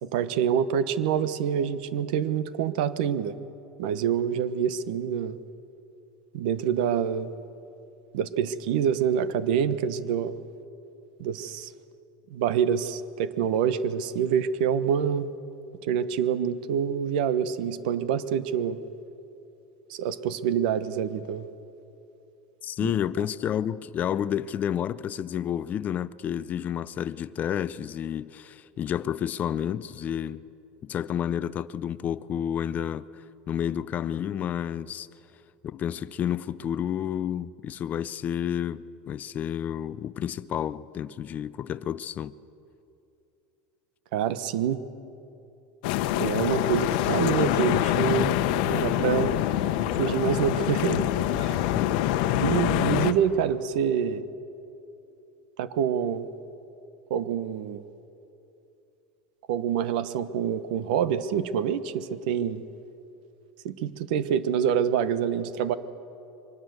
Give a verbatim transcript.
Essa parte aí é uma parte nova, assim, a gente não teve muito contato ainda. Mas eu já vi, assim, na, dentro da, das pesquisas, né, acadêmicas, do, das barreiras tecnológicas, assim, eu vejo que é uma alternativa muito viável, assim, expande bastante o, as possibilidades ali. Então. Sim, eu penso que é algo que, é algo de- que demora para ser desenvolvido, né? Porque exige uma série de testes e, e de aperfeiçoamentos e, de certa maneira, está tudo um pouco ainda no meio do caminho, mas eu penso que no futuro isso vai ser, vai ser o, o principal dentro de qualquer produção. Cara, sim, é uma coisa que tá aí, a gente não dá pra fugir mais não. E, e diz aí, cara, você tá com, com algum, com alguma relação com, com hobby, assim, ultimamente? Você tem, o que que tu tem feito nas horas vagas, além de trabalhar?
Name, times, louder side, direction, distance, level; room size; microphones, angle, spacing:
voice 1, 0.0-3.3 3.8-5.4 6.3-7.3 8.1-10.3 11.2-11.7 12.3-15.3 15.9-18.8 19.9-21.4 22.8-22.9 44.1-44.8 46.2-48.3 48.7-49.3 50.0-51.0 51.4-51.6 52.4-54.2 55.6-56.3 57.1-57.8 59.5-62.6 63.6-65.8, right 8 dB, 75° right, 1.2 m, -26 dB
voice 2, 22.6-30.4 30.8-35.1 35.6-42.3 51.7-51.9, left 9 dB, 35° left, 0.6 m, -30 dB
sound 1, 45.8-53.1, left 13 dB, 70° left, 1.0 m, -25 dB
23.5 x 20.0 x 8.0 m
supercardioid pair, 120°, 5 cm